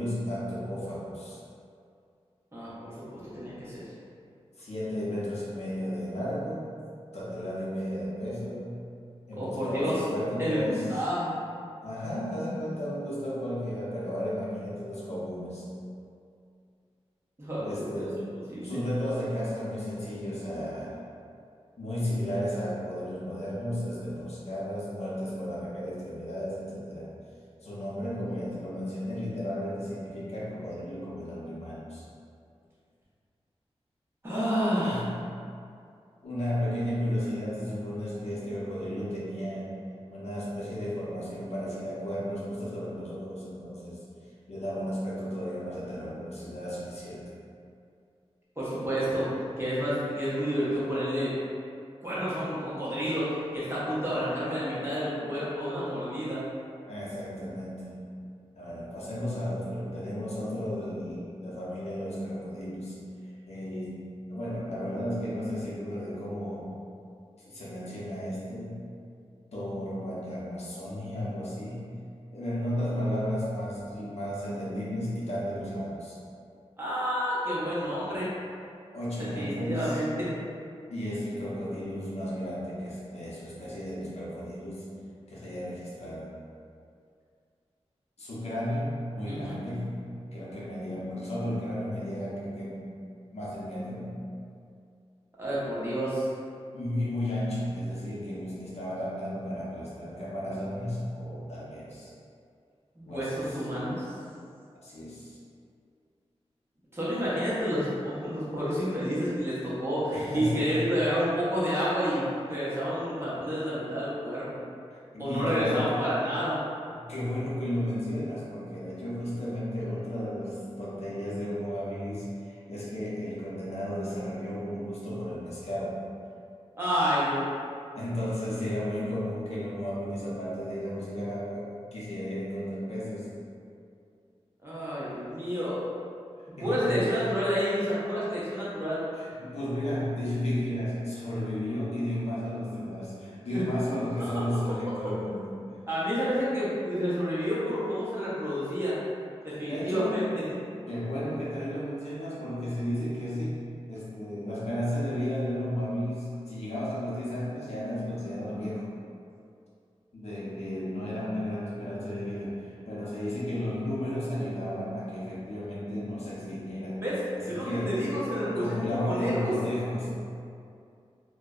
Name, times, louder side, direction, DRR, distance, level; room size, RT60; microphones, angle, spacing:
voice 1, 0.0-1.4 4.6-6.7 7.1-8.7 9.3-10.8 11.8-15.7 17.6-18.3 18.6-21.0 21.8-27.1 27.6-32.0 34.8-35.1 36.2-39.8 40.1-44.0 44.5-47.2 56.9-58.0 58.6-63.0 63.5-66.7 67.4-68.8 69.5-71.9 72.3-76.2 78.9-80.0 80.9-84.9 85.3-86.3 88.2-90.1 90.3-92.9 93.3-94.1 96.7-102.1 103.0-103.3 104.8-105.4 110.1-110.8 114.9-116.0 116.9-126.0 128.0-133.3 136.4-137.3 139.2-145.7 149.5-150.3 150.9-153.6 153.9-158.9 160.1-167.1 167.3-168.1 168.4-170.1, equal, 70° left, -8 dB, 0.6 m, -33 dB
voice 2, 2.5-3.9 9.4-10.1 10.4-11.3 17.4-18.1 18.5-18.8 34.2-34.9 48.6-49.3 49.6-51.3 52.0-56.4 76.8-78.3 79.4-80.3 89.3-89.6 95.4-96.3 103.0-104.0 106.9-114.6 115.2-116.6 126.7-127.5 134.6-135.8 136.6-139.0 143.5-143.6 145.0-145.1 145.9-149.0 149.4-150.2 167.0-167.2 167.5-169.5, equal, 20° right, -10 dB, 0.7 m, -29 dB
2.5 x 2.1 x 2.3 m, 2.4 s
wide cardioid pair, 90°, 11 cm